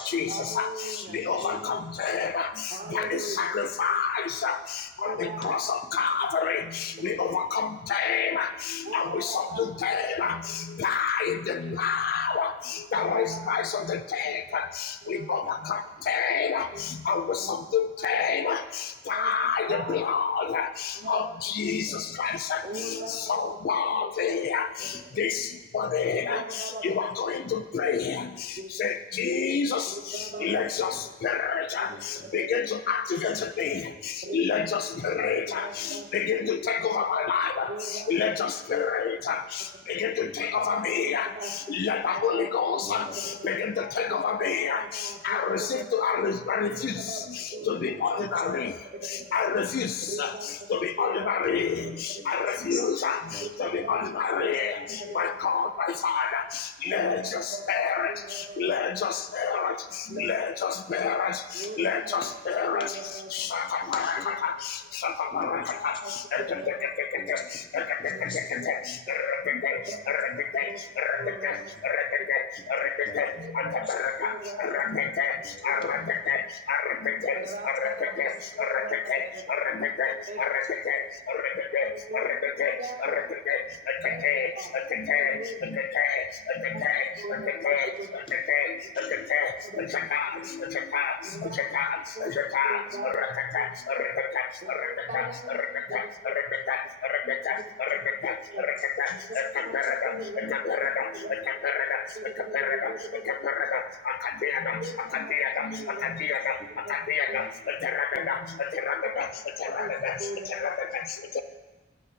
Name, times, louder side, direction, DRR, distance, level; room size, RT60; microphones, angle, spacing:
voice 1, 0.3-1.8 2.7-3.6 3.9-4.0 5.0-5.5 7.0-7.2 8.8-10.3 11.6-11.8 12.9-13.6 14.2-14.4 15.0-15.4 15.7-15.8 16.7-17.6 18.0-18.4 19.1-19.3 19.7-20.0 20.9-21.4 22.6-23.6 24.0-24.4 24.8-25.0 26.1-27.0 27.5-27.6 28.6-28.8 29.9-30.6 31.7-32.5 34.2-35.0 35.3-36.1 36.3-36.4 37.6-38.4 41.0-41.7 42.1-43.7 44.1-45.9 46.7-47.2 47.5-48.3 49.0-49.4 50.0-50.7 51.0-51.3 51.8-52.2 53.4-54.0 54.3-55.2 56.8-57.6 58.1-58.6 60.1-60.4 61.5-62.3 62.7-63.3 64.0-64.4 65.7-66.1 66.4-66.9 67.3-67.4 68.1-68.2 68.5-68.7 69.7-70.8 71.1-71.8 73.3-73.9 74.2-74.8 75.6-76.2 77.3-79.4 80.3-80.4 81.7-83.2 84.0-84.7 85.1-85.7 86.7-86.8 87.2-88.1 89.6-89.8 90.4-90.5 91.2-91.6 92.1-92.3 92.6-93.2 93.6-93.7 94.0-94.1 94.6-96.5 97.5-98.0 98.5-98.6 99.2-99.7 100.0-100.7 101.0-101.3 102.1-103.3 103.6-103.7 104.7-105.4 105.8-106.4 106.7-106.9 107.3-107.4 108.1-108.3 109.0-109.9 110.2-110.6, right 2 dB, 45° right, 4 dB, 0.8 m, -40 dB
voice 2, 0.9-1.7 2.0-2.1 17.3-17.4 21.8-22.0 31.9-32.3 33.1-33.4 33.8-33.9 35.2-35.4 38.7-38.8 39.5-39.6 40.0-40.6 42.8-43.1 47.8-48.0 49.5-49.7 51.8-52.0 52.6-52.8 53.3-53.5 53.7-53.9 54.8-55.1 63.8-64.3 65.3-65.6 66.5-66.6 67.2-67.3 67.7-68.7 71.5-71.6 73.1-73.2 75.4-75.5 76.0-76.1 89.0-89.2 107.3-107.5, left 2 dB, 30° left, 3 dB, 0.9 m, -43 dB
voice 3, 3.0-4.1 4.4-4.5 5.4-6.6 7.0-7.3 7.5-8.5 8.9-9.1 9.8-10.3 10.8-11.3 11.8-12.5 12.9-14.0 15.3-15.4 16.1-16.6 17.1-17.2 17.7-18.6 19.1-20.6 21.1-21.2 21.6-21.8 22.2-22.6 23.3-24.6 25.2-25.3 25.7-26.4 26.8-27.1 27.8-28.0 28.8-29.8 30.4-30.9 31.2-31.9 32.3-33.7 34.3-34.8 35.2-35.4 36.1-37.5 38.1-39.3 40.0-40.1 40.5-41.3 41.8-43.0 43.4-43.6 44.1-44.8 45.3-45.6 45.9-46.7 47.7-47.9 48.3-48.6 49.3-49.9 50.7-51.7 52.3-52.4 52.7-53.2 53.6-54.7 55.2-56.4 56.9-57.2 57.7-58.1 58.6-59.1 59.4-59.7 60.3-61.3 61.8-62.8 63.5-63.6 63.9-64.1 64.4-64.5 65.4-65.9 66.3-66.4 67.3-67.4 67.7-67.8 68.7-68.8 69.5-69.8 70.5-70.6 71.1-71.2 71.4-71.5 72.3-72.4 73.2-73.3 74.7-75.3 75.7-76.4 76.7-76.8 77.8-77.9 78.2-78.3 78.7-79.2 80.0-80.1 80.4-81.0 81.7-81.8 82.4-82.7 83.5-83.6 84.0-84.5 85.1-85.3 86.0-86.2 86.8-87.0 87.6-87.9 88.3-88.7 89.3-89.5 90.1-90.3 90.9-91.1 91.7-91.9 92.5-92.8 93.2-93.3 93.5-93.6 95.1-95.2 96.7-96.8 97.3-97.6 98.2-98.3 99.0-99.1 99.7-99.9 100.7-100.9 102.5-102.8 103.7-103.8 104.4-104.6 105.3-105.5 106.2-106.4 107.1-107.4 107.8-108.4 108.9-109.3 110.0-110.1, left 7 dB, 55° left, 11 dB, 0.3 m, -27 dB
8.2 x 5.9 x 5.0 m, 1.2 s
head